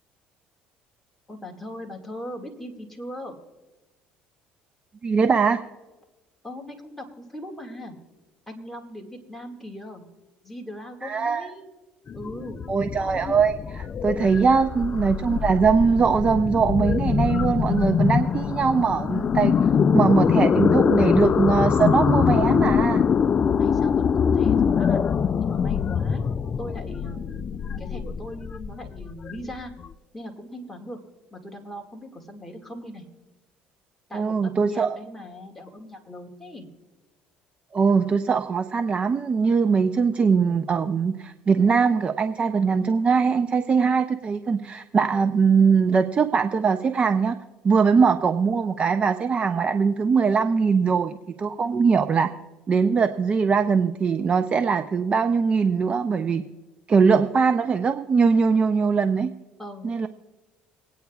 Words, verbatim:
Ôi bà Thơ bà Thơ biết tin gì chưa? Gì đấy bà? Ờ, hôm nay không đọc Facebook mà. Anh Long đến Việt Nam kìa. G-Dragon ấy. Ừ. Ôi trời ơi, tôi thấy nhá, nói chung là rầm rộ rầm rộ mấy ngày nay luôn, mọi người còn đang thi nhau mở tài mở mở thẻ tín dụng để được uh, slot mua vé mà. May sao tôi lại có thẻ rồi đó. Nhưng mà may quá. Tôi lại ừm, cái thẻ của tôi nó lại Visa nên là cũng thanh toán được. Mà tôi đang lo không biết có săn vé được không đây này. Đại hội Ừ, âm tôi nhạc sợ. đấy mà. Đại hội âm nhạc lớn ấy. Ừ, tôi sợ khó săn lắm, như mấy chương trình ở Việt Nam kiểu anh trai vượt ngàn chông gai hay anh trai Say Hi, tôi thấy còn bạn đợt trước bạn tôi vào xếp hàng nhá, vừa mới mở cổng mua một cái vào xếp hàng mà đã đứng thứ mười lăm nghìn rồi, thì tôi không hiểu là đến lượt G-Dragon thì nó sẽ là thứ bao nhiêu nghìn nữa, bởi vì kiểu lượng fan nó phải gấp nhiều nhiều nhiều nhiều lần đấy, Ờ. nên là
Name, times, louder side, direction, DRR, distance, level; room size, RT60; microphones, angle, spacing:
voice 1, 1.3-3.4 6.4-8.0 8.5-10.0 10.4-11.7 12.1-12.7 23.5-25.0 25.4-26.2 26.6-29.7 30.1-31.0 31.3-33.0 34.1-36.7 59.6-59.9, equal, 5° left, 1 dB, 1.9 m, -39 dB
voice 2, 5.0-5.6 11.0-11.5 12.7-19.5 19.9-23.0 34.1-35.0 37.7-47.4 47.6-52.3 52.7-56.4 56.9-59.3 59.8-60.1, right 5 dB, 35° right, 9 dB, 0.5 m, -21 dB
sound 1, 12.1-29.9, left 7 dB, 35° left, 0.3 m, -23 dB
26.5 x 9.3 x 2.4 m, 1.1 s
cardioid pair, 100°, 4 cm